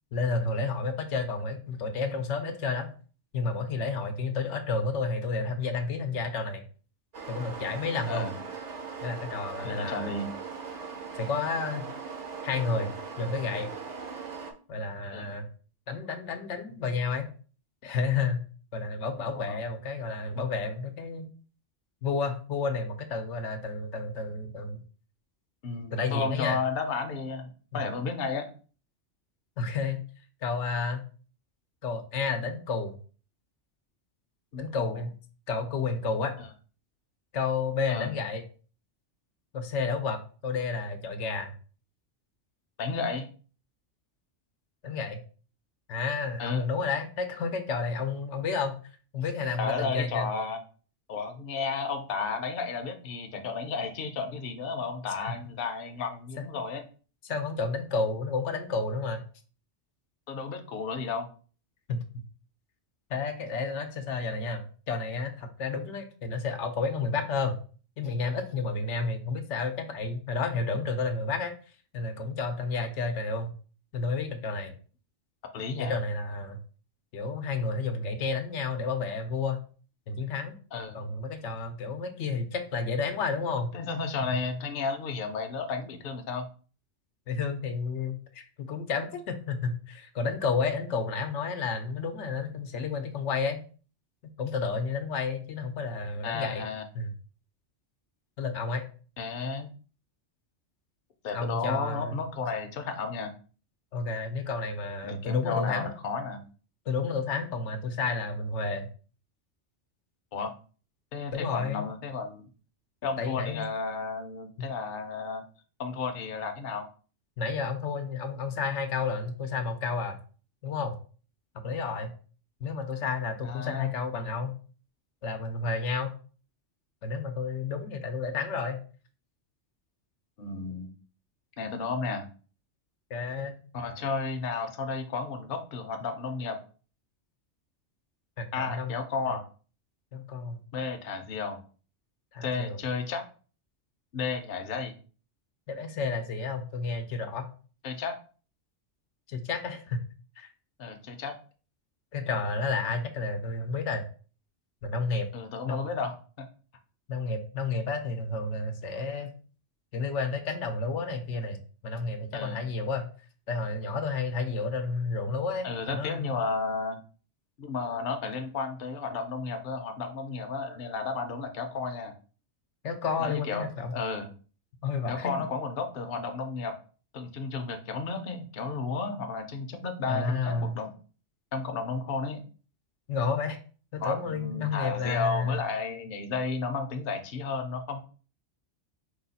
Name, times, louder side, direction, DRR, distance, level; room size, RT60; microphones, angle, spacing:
voice 1, 0.1-2.9 3.3-6.6 7.3-8.3 9.0-10.1 11.2-11.9 12.4-12.9 13.2-13.7 14.7-15.5 15.9-17.3 17.8-18.4 18.7-21.3 22.0-24.8 25.9-26.6 27.7-27.8 29.6-30.0 30.4-31.0 31.8-33.0 34.6-35.1 35.5-36.4 37.3-38.4 39.5-41.5 44.8-45.2 45.9-48.8 49.1-50.3 55.2-55.3 56.4-56.5 57.2-59.2 61.9-62.0 63.1-67.6 68.0-71.5 71.9-73.5 73.9-74.7 75.8-76.6 77.1-79.6 80.1-80.5 80.9-83.7 87.3-93.6 94.4-96.7 96.9-97.1 98.4-98.8 101.3-102.2 103.9-105.9 106.9-108.9 111.3-111.9 113.2-113.7 114.6-114.7 117.4-120.2 120.6-120.9 121.6-122.1 122.6-124.5 125.2-126.1 127.0-128.8 133.1-133.5 138.4-139.0 139.3-139.4 140.1-140.6 142.3-142.8 145.7-147.5 149.3-150.0 150.4-150.5 152.1-154.0 154.8-155.3 155.7-155.9 157.1-159.3 159.9-163.1 163.5-166.3 172.8-174.0 174.8-175.3 180.1-180.8 183.1-183.6 183.9-185.6, left 4 dB, 85° left, 6 dB, 1.0 m, -31 dB
sound 1, 7.1-14.5, right 5 dB, 45° right, 0.6 m, -39 dB
voice 2, 9.6-10.3 15.1-15.3 19.4-19.6 25.6-28.5 34.5-35.0 37.9-38.1 42.8-43.3 46.4-46.6 49.6-50.6 51.1-56.8 60.3-61.3 75.5-75.9 80.7-81.0 83.7-86.5 96.2-96.8 99.2-99.7 101.2-103.4 105.0-106.4 110.3-110.5 111.1-112.4 113.0-115.4 115.8-116.9 123.4-123.9 130.4-130.9 131.6-132.3 133.7-136.6 138.5-139.4 140.7-141.6 142.4-143.2 144.1-144.9 147.8-148.2 150.8-151.4 155.3-156.5 162.3-162.6 165.6-167.0 167.6-172.1 173.2-173.7 173.9-174.3 175.1-176.7 177.1-180.9 181.5-182.4 184.0-188.0, left 4 dB, 60° left, 5 dB, 0.8 m, -33 dB
4.8 x 2.3 x 3.9 m, 0.38 s
omnidirectional pair, 1.2 m